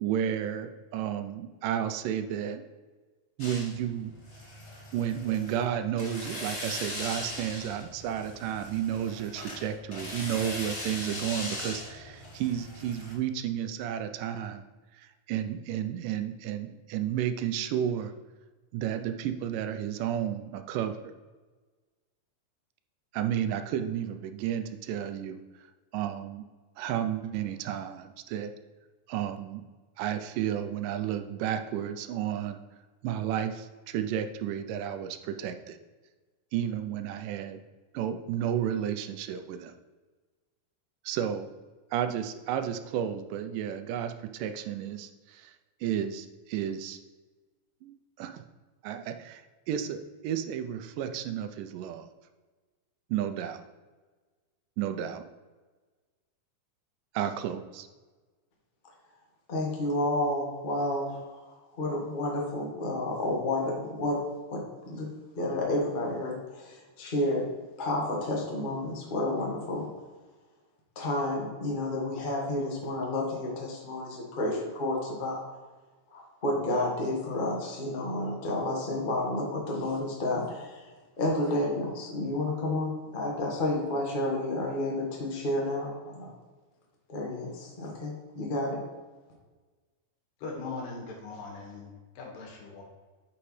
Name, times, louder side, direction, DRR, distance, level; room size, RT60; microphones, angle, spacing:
voice 1, 0.0-2.6 3.4-4.1 4.9-14.6 14.9-18.1 18.7-21.0 23.1-25.4 25.9-26.4 26.8-28.5 29.1-29.6 30.0-32.6 33.0-35.8 36.5-37.6 37.9-39.7 41.1-41.5 41.9-45.5 45.8-47.0 47.8-48.4 48.8-50.0 50.2-52.1 53.1-53.6 54.8-55.2 57.1-57.9, right 10 dB, 85° right, 8 dB, 2.2 m, -32 dB
sound 1, 3.4-13.1, left 1 dB, 35° left, 1.1 m, -40 dB
voice 2, 59.5-64.2 64.5-65.1 65.3-67.5 67.8-69.9 70.9-75.4 76.1-80.9 81.2-86.3 87.1-88.8, left 1 dB, 55° left, -2 dB, 0.5 m, -30 dB
voice 3, 90.4-91.9 92.1-92.8, left 3 dB, 85° left, -1 dB, 3.4 m, -40 dB
8.6 x 6.4 x 3.2 m, 1.3 s
omnidirectional pair, 3.8 m